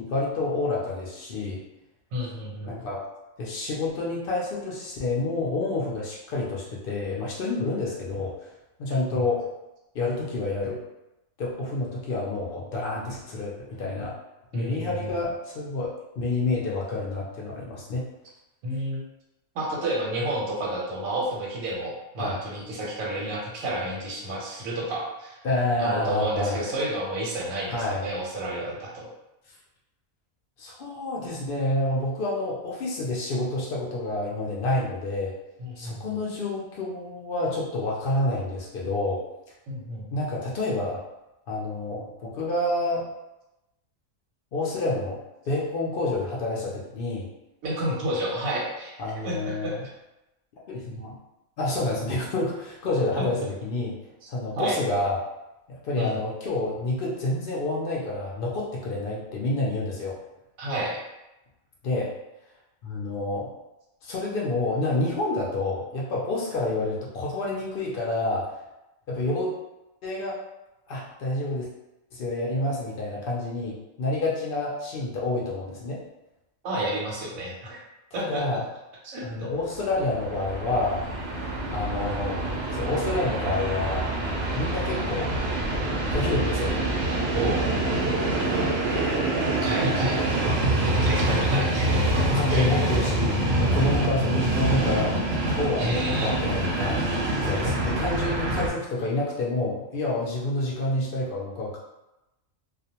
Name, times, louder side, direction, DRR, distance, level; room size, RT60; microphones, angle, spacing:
voice 1, 0.0-1.6 2.7-3.0 3.4-8.3 8.8-9.5 9.9-10.8 11.4-14.1 14.5-18.1 22.2-22.3 25.4-26.6 27.7-28.1 30.6-35.3 35.8-39.2 40.1-41.0 41.5-43.1 44.5-45.2 45.5-47.3 49.0-49.8 50.7-51.2 51.6-54.0 54.3-55.2 55.8-60.2 61.8-62.1 62.8-63.5 64.0-68.5 69.1-69.5 70.0-70.3 70.9-71.7 72.1-76.0 78.1-78.6 79.2-81.0 81.7-82.4 82.7-84.1 84.5-85.3 86.1-86.7 91.5-91.6 92.3-95.2 95.5-97.0 97.4-101.8, left 2 dB, 65° left, -4 dB, 0.5 m, -28 dB
voice 2, 2.1-2.8 9.0-9.2 14.5-15.1 18.6-19.0 19.5-25.4 25.8-29.1 35.6-36.0 39.7-40.1 47.6-48.9 49.2-49.8 53.2-53.3 54.6-54.8 56.0-56.2 60.6-61.0 76.6-77.8 78.1-78.5 79.0-79.2 87.3-87.6 89.6-92.9 94.2-94.6 95.8-96.3, right 1 dB, 85° right, -3 dB, 1.1 m, -30 dB
Train, 79.7-98.7, right 1 dB, 65° right, 0.7 m, -26 dB
2.4 x 2.1 x 2.7 m, 0.96 s
omnidirectional pair, 1.4 m